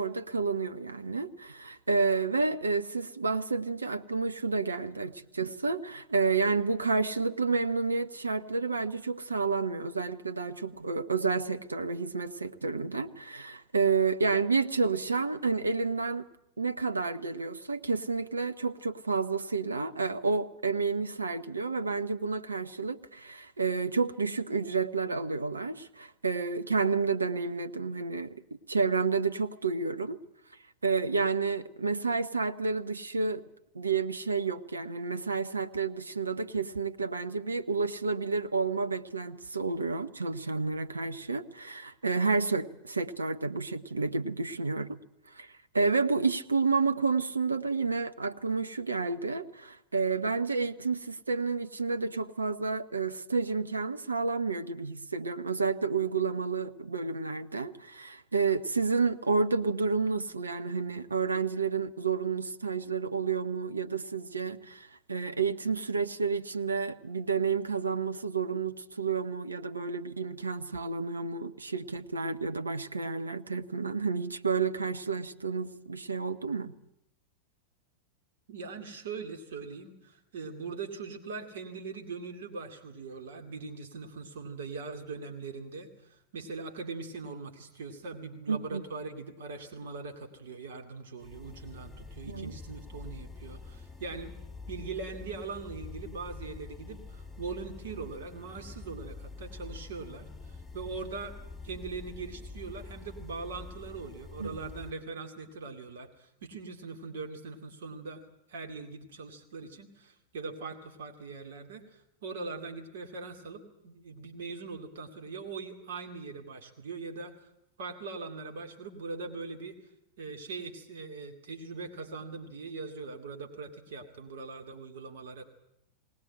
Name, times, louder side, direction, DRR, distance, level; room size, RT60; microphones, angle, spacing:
voice 1, 0.0-16.3 16.6-28.4 28.7-30.2 30.8-33.4 33.7-45.0 45.3-76.7 88.5-88.8 92.3-92.5 104.4-104.6, right 4 dB, 80° right, 9 dB, 0.9 m, -30 dB
voice 2, 78.5-94.4 94.7-101.4 101.6-108.2 108.5-117.3 117.8-119.8 120.2-125.4, right 4 dB, 60° right, 5 dB, 2.3 m, -41 dB
sound 1, 91.2-104.9, left 3 dB, 5° left, 1.7 m, -46 dB
19.5 x 19.0 x 8.9 m, 0.81 s
figure-of-eight pair, 90°, 0 cm